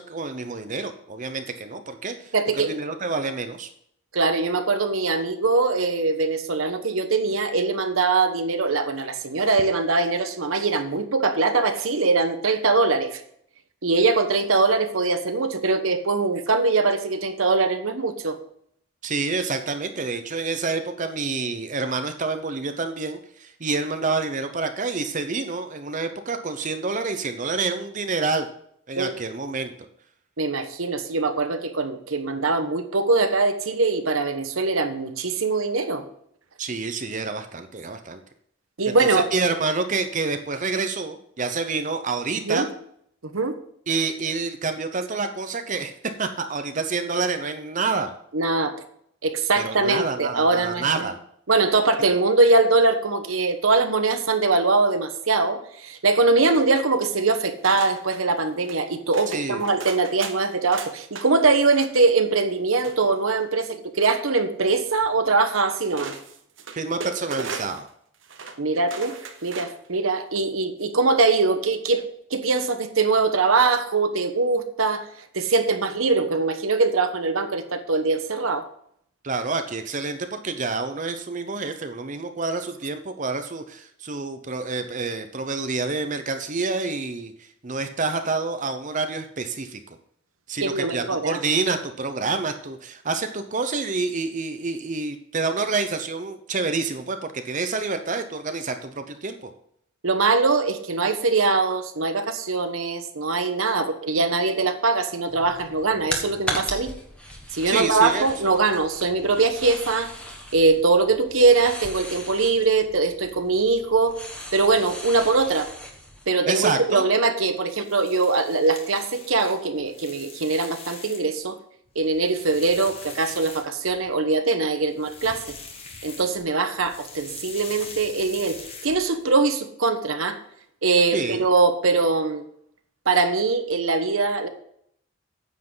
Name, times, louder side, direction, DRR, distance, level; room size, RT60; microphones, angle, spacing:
voice 1, 0.0-3.7 19.0-28.5 28.9-29.7 36.6-38.2 38.9-42.7 43.9-45.9 46.2-48.1 49.6-51.2 59.3-59.7 66.7-67.9 79.2-89.8 90.5-99.5 107.7-108.5 116.5-117.0 131.1-131.4, right 4 dB, 40° right, 7 dB, 0.7 m, -28 dB
voice 2, 2.3-2.7 4.1-13.2 13.8-18.4 29.0-29.1 30.4-36.0 38.8-39.3 42.4-42.7 43.3-43.6 48.3-48.8 49.2-51.1 51.5-66.1 68.6-69.1 69.4-72.0 72.3-75.0 75.3-78.6 90.6-91.4 100.0-106.9 107.5-110.1 110.5-114.2 114.5-115.7 116.3-121.6 121.9-125.4 126.0-130.4 130.8-132.4 133.1-134.5, right 3 dB, 85° right, 8 dB, 1.1 m, -22 dB
sound 1, 56.4-57.1 57.6-58.2 58.6-58.8 59.1-61.3 61.6-62.0 62.8-63.6 65.0-65.1 65.9-67.9 68.2-68.6 68.9-69.9 70.3-70.4, right 4 dB, 65° right, 1.2 m, -37 dB
sound 2, 105.3-116.3, equal, 5° left, 1.3 m, -37 dB
sound 3, 117.6-121.4 121.9-124.1 124.9-126.5 126.8-129.3, left 4 dB, 30° left, 1.5 m, -42 dB
9.5 x 7.5 x 3.9 m, 0.68 s
head